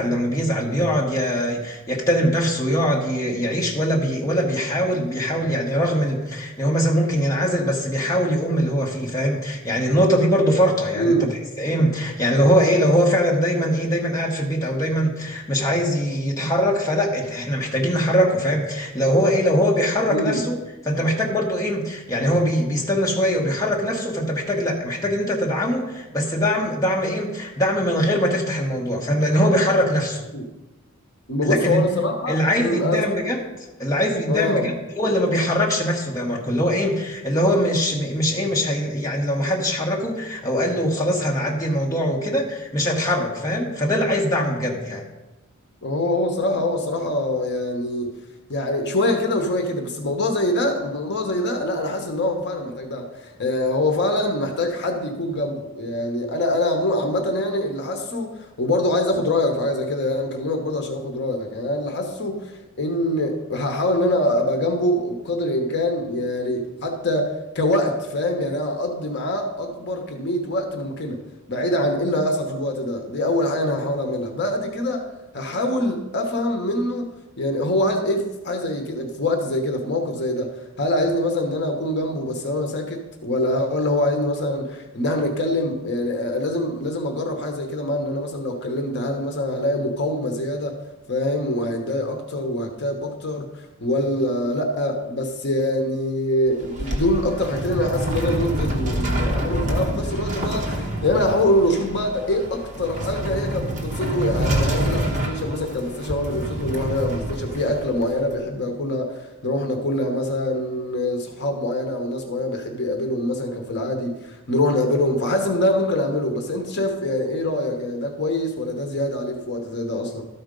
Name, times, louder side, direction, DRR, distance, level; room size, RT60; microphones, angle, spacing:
voice 1, 0.0-11.3 11.6-20.6 20.8-30.2 31.4-31.8 32.3-33.4 33.8-45.0, equal, 15° left, -2 dB, 1.1 m, -22 dB
voice 2, 10.9-11.3 20.1-20.4 30.3-30.4 31.3-33.1 34.3-34.7 45.8-48.2 48.5-77.1 77.4-90.8 91.1-93.5 93.8-120.2, left 1 dB, 50° left, 4 dB, 1.0 m, -24 dB
sound 1, 96.5-108.4, right 1 dB, 35° right, 1.1 m, -27 dB
12.5 x 4.3 x 5.2 m, 1.0 s
head